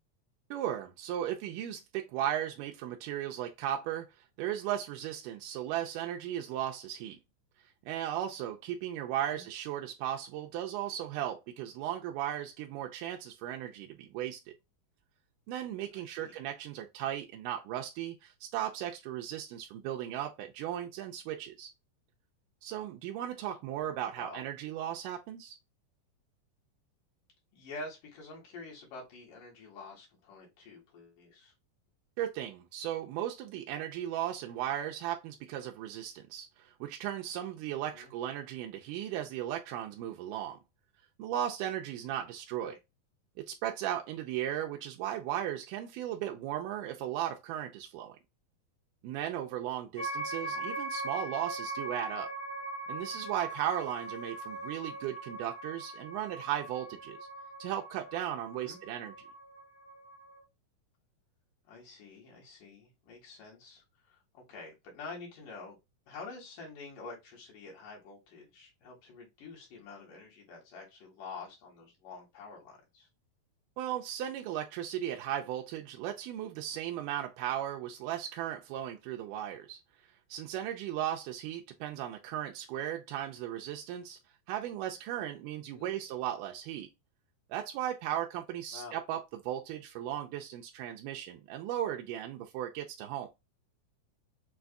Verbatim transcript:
Sure. So if you use thick wires made from materials like copper, there is less resistance, so less energy is lost as heat. And also, keeping your wires as short as possible does also help because longer wires give more chances for energy to be wasted. Then, making I sure see. connections are tight and not rusty stops extra resistance from building up at joints and switches. So, do you want to talk more about how Wow. energy loss happens? Yes, because I'm curious about the energy loss component too, please. Sure thing. So, most of the energy loss in wires happens because of resistance, which turns some of the Hmm. electrical energy into heat as the electrons move along. The lost energy is not destroyed. It spreads out into the air, which is why wires can feel a bit warmer if a lot of current is flowing. And then, over long distances, even small losses do add up. And this is why power lines are made from really good conductors and run at high voltages to help cut down on Hmm. wasted energy. I see, I see. Makes sense. Okay, but now I need to know, how does sending electricity at high voltage help to reduce the amount of energy that's actually lost on those long power lines? Well, sending electricity at high voltage lets you move the same amount of power with less current flowing through the wires. Since energy lost as heat depends on the current squared times the resistance, having less current means you Hmm. waste a lot less heat. That's why power companies Wow. step up the voltage for long distance transmission and lower it again before it gets to home.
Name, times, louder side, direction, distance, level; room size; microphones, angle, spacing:
voice 1, 0.5-4.1 4.4-7.2 7.9-14.4 15.5-21.7 22.6-25.6 32.2-40.6 41.2-42.8 43.4-48.2 49.0-52.3 52.9-57.2 57.6-59.1 73.8-79.8 80.3-84.2 84.5-86.9 87.5-93.3, right 11 dB, 80° right, 2.0 m, -36 dB
voice 2, 16.0-16.4 23.7-24.4 27.5-31.5 37.9-38.1 42.6-42.8 50.5-50.7 58.5-58.8 61.7-63.8 64.1-65.8 66.1-73.1 85.7-85.9 88.7-89.0, left 3 dB, 70° left, 3.2 m, -48 dB
sound 1, 50.0-60.4, right 2 dB, 15° left, 0.8 m, -40 dB
6.2 x 2.6 x 2.2 m
omnidirectional pair, 4.1 m